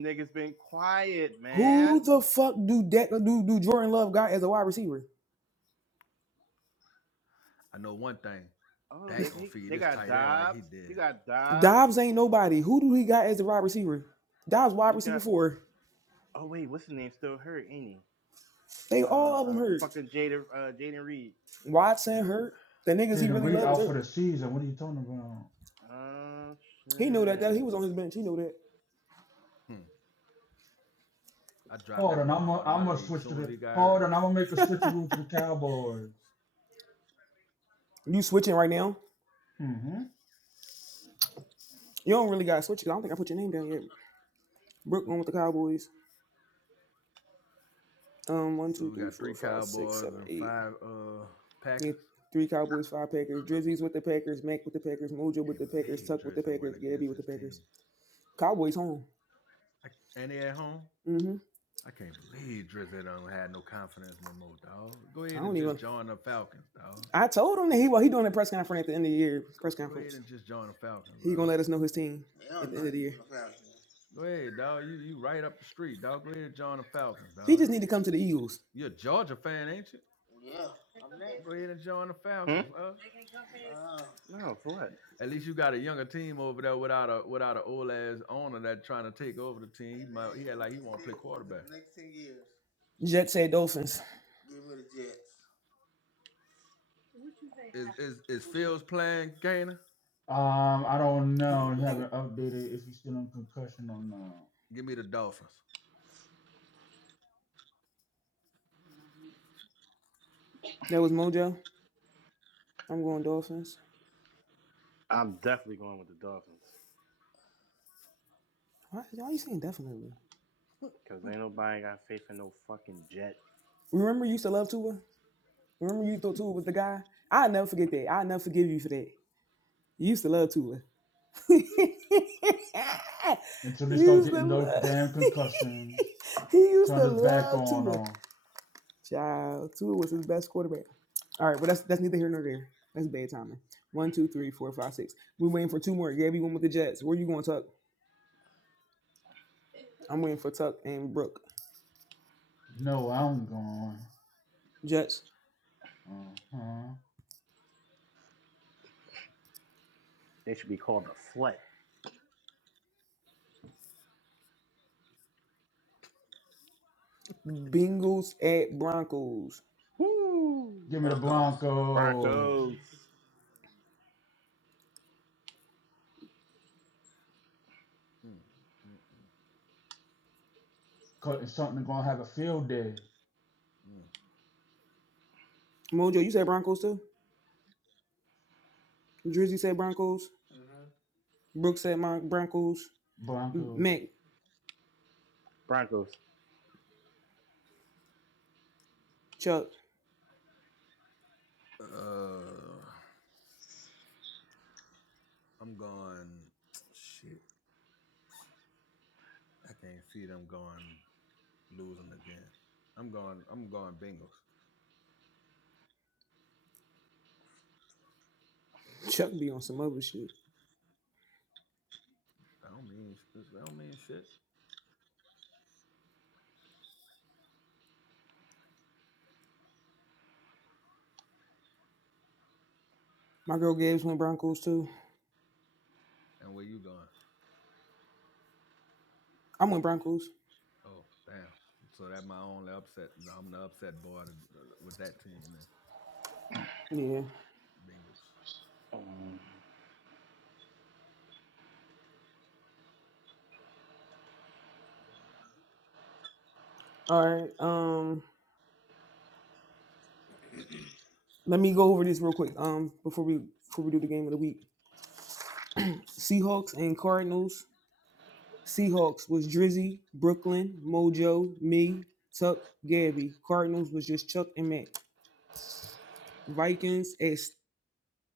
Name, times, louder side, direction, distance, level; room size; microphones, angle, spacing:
voice 1, 0.0-2.0 8.9-10.5 10.9-11.7 14.9-15.2 16.3-18.0 19.0-21.3 25.8-27.6 48.1-48.2 67.0-67.1 81.1-81.4 82.5-82.6 83.0-83.7 84.3-84.9 97.1-98.0 98.5-98.6 106.1-106.3 106.8-106.9 108.9-109.3 110.6-111.0 115.1-116.6 121.1-123.3 144.0-144.1 149.3-149.4 149.7-150.1 155.8-155.9 159.1-159.3 160.5-161.6 163.6-163.7 170.0-171.0 171.9-173.0 177.7-177.8 195.7-196.1 204.2-204.4 210.8-210.9 212.2-212.4 245.9-247.4 248.4-248.6 248.9-250.3 251.3-251.9 253.5-255.5 255.9-257.1 258.9-260.5 265.0-265.3 268.2-268.8 275.5-276.9, right 5 dB, 65° right, 0.7 m, -35 dB
voice 2, 1.5-5.0 9.2-9.3 11.5-14.0 14.5-15.5 18.7-19.8 21.6-22.5 22.9-23.9 27.0-28.5 34.6-34.9 38.1-39.0 42.1-43.9 44.9-45.8 48.3-50.5 51.8-51.9 52.3-57.5 58.4-59.0 61.1-61.4 65.3-65.8 67.1-70.0 71.2-72.2 72.7-73.1 77.5-78.6 93.0-94.2 101.9-102.0 110.9-111.6 112.9-113.7 118.9-120.1 123.9-125.0 125.8-127.0 127.3-129.1 130.0-130.8 131.3-134.9 135.2-138.0 139.1-140.8 141.4-142.6 142.9-143.6 143.9-145.1 145.4-147.6 150.1-151.3 154.8-155.2 167.4-169.6 185.9-187.0 189.2-190.3 191.5-192.9 193.5-194.1 199.4-199.7 219.0-220.3 233.5-235.0 239.6-240.3 246.9-247.4 257.1-258.2 261.5-264.5 265.2-267.6 268.7-272.0 272.3-274.9 275.6-275.9 276.5-277.5, right 2 dB, 20° right, 0.5 m, -28 dB
voice 3, 7.7-8.5 9.1-10.9 22.5-22.6 29.7-29.9 31.7-34.0 40.6-41.1 41.8-41.9 48.8-51.9 55.5-57.6 60.2-60.9 62.0-67.1 69.6-71.5 74.1-77.6 78.7-79.8 81.5-82.9 85.2-91.6 97.7-99.8 104.7-105.5 120.8-120.9 121.2-121.3 126.1-126.2 144.8-144.9 152.6-152.7 167.3-167.4 178.2-178.4 178.8-179.0 183.8-184.1 201.8-203.1 205.6-206.4 206.9-207.4 208.3-208.4 209.6-211.0 211.7-212.5 213.0-214.3 222.6-224.2 236.4-237.1 240.8-241.0 241.3-241.5 242.0-245.6 247.8-248.0, left 4 dB, 90° left, 0.9 m, -38 dB
voice 4, 23.1-25.5 32.0-36.1 39.6-40.1 100.3-104.4 133.6-136.0 136.9-138.1 152.7-154.1 156.1-157.0 170.9-172.5 181.2-183.0 193.2-193.9, left 2 dB, 15° left, 0.9 m, -31 dB
voice 5, 36.7-37.3 37.7-38.1 43.6-44.2 46.8-46.9 47.3-47.4 52.7-52.8 53.3-53.6 59.3-59.6 72.3-74.0 74.4-75.0 76.2-76.3 76.8-77.2 80.3-81.4 83.5-84.3 89.9-92.5 94.4-95.5 104.0-104.1 117.3-117.7 131.7-131.9 148.4-148.6 170.9-171.6 181.0-181.1 190.5-190.9 203.6-204.0 217.4-217.6 226.6-226.8 255.1-255.9 260.3-261.2, left 3 dB, 70° left, 3.1 m, -47 dB
15.5 x 6.0 x 7.9 m
head